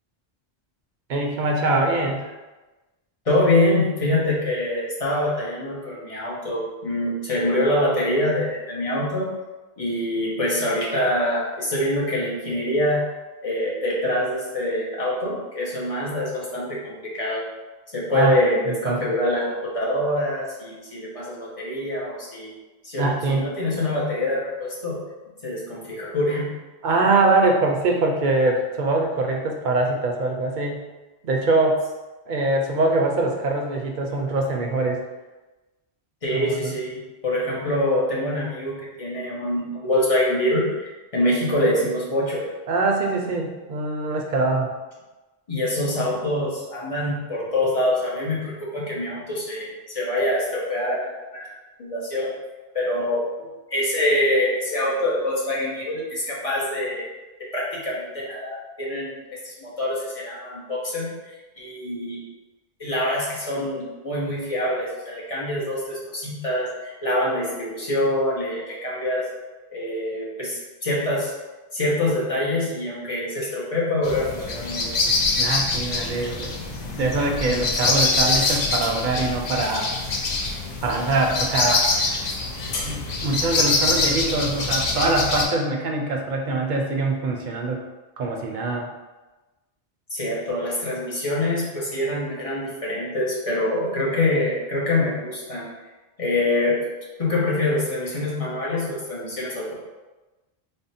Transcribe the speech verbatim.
Hey, ¿qué más, chava? Bien. Todo bien, fíjate que estaba batallando con mi auto. Mm, Se murió la batería de, de mi auto y pues ahorita estoy viendo que la ingeniería eh, detrás de este auto, que es un Mazda, es bastante complicado. Se Ah, puede desconfigurar las computadoras si, si le pasas batería o si, si, ah, si no sí. tienes una batería de repuesto, se desconfigura. Ah, vale, por sí, porque supongo que corrientes parásitas o algo así. De hecho, eh, supongo que vas a los carros viejitos un roce mejores. Sí, sí, Mm, sí. Por ejemplo, tengo un amigo que tiene un, un Volkswagen Beetle. En México le decimos bocho. Ah, sí, sí, sí. Un escalado. Y esos autos andan por todos lados. A mí me preocupa que mi auto se, se vaya a estropear en alguna inundación, pero ese, ese auto, el Volkswagen Beetle, es capaz de, de prácticamente nada. Tienen estos motores que se llaman Boxer y la verdad es que son muy, muy fiables. O sea, le cambias dos, tres cositas, la banda de distribución, le, le cambias eh, pues, ciertas, ciertos detalles y aunque se estropee puede volver a funcionar muy bien. Ah, sí, dale. De eso de que los carros están hechos para volar y no para, para andar. O sea, muchos de los carros viejitos, o sea, todas las partes mecánicas prácticamente siguen funcionando como si nada. Cierto, las transmisiones pues sí eran, eran diferentes, pero creo que, creo que me gustan. Eh, ¿Tú qué prefieres, las transmisiones manuales o las transmisiones auto?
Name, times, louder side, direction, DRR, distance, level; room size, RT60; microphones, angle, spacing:
voice 1, 1.1-2.3 18.1-18.4 18.7-19.1 23.0-23.4 26.8-30.8 31.2-31.8 32.3-35.0 36.3-36.7 42.7-44.7 75.4-76.6 76.9-79.9 80.8-81.9 82.8-87.8 88.2-88.9, right 2 dB, 55° right, 1 dB, 0.6 m, -23 dB
voice 2, 3.2-9.3 9.8-13.0 13.4-17.4 17.9-22.5 22.8-25.0 25.4-26.5 36.2-42.5 45.5-51.5 51.8-52.3 52.7-53.3 53.7-57.1 57.5-62.2 62.8-69.2 69.7-71.3 71.7-75.0 90.1-95.7 96.2-96.8 97.2-99.7, left 1 dB, 35° left, -5 dB, 0.9 m, -25 dB
sound 1, 74.0-85.4, left 3 dB, 55° left, 0.5 m, -24 dB
3.6 x 2.1 x 4.1 m, 1.1 s
omnidirectional pair, 1.0 m